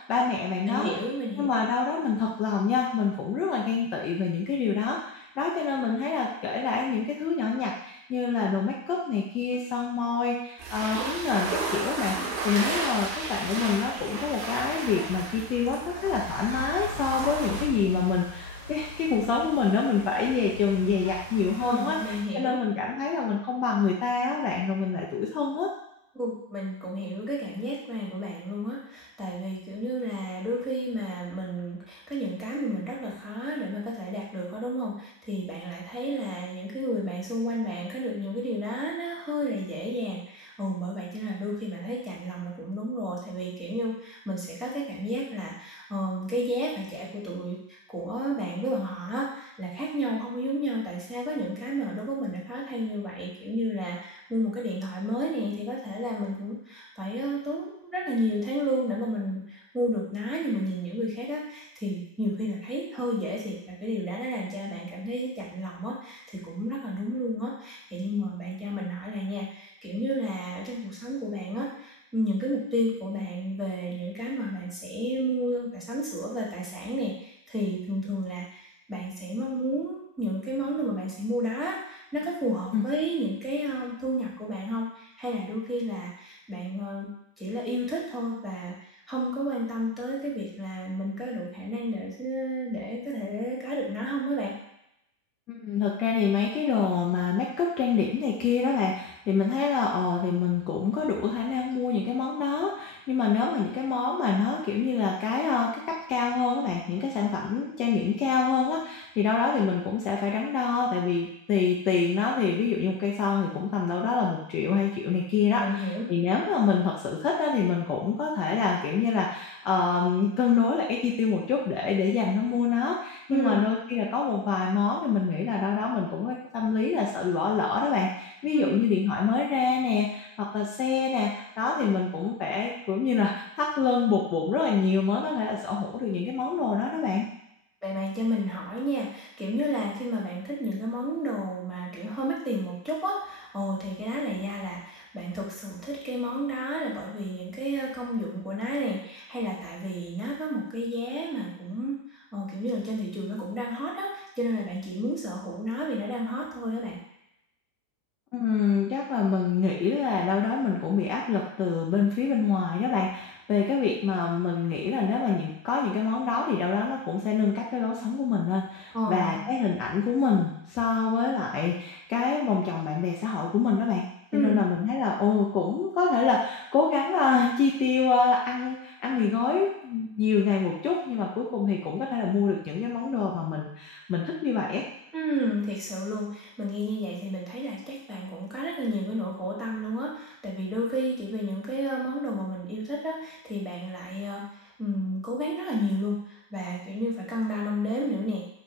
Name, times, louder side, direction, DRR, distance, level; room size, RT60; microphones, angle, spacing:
voice 1, 0.0-0.9 1.4-25.7 82.7-82.8 95.5-137.2 158.3-174.0 174.3-184.8, left 6 dB, 35° left, -1 dB, 0.5 m, -26 dB
voice 2, 0.7-1.6 21.6-22.6 26.1-87.1 87.4-88.7 89.1-94.5 115.4-116.1 123.3-123.6 128.5-128.8 137.8-157.0 168.9-169.5 174.3-174.6 185.1-194.4 194.8-198.4, equal, 5° right, -6 dB, 1.5 m, -31 dB
sound 1, 10.6-17.6, right 3 dB, 40° right, 1.3 m, -33 dB
sound 2, 16.0-22.2, left 1 dB, 75° left, 0.9 m, -39 dB
4.8 x 2.5 x 3.0 m, 0.78 s
figure-of-eight pair, 90°, 0 cm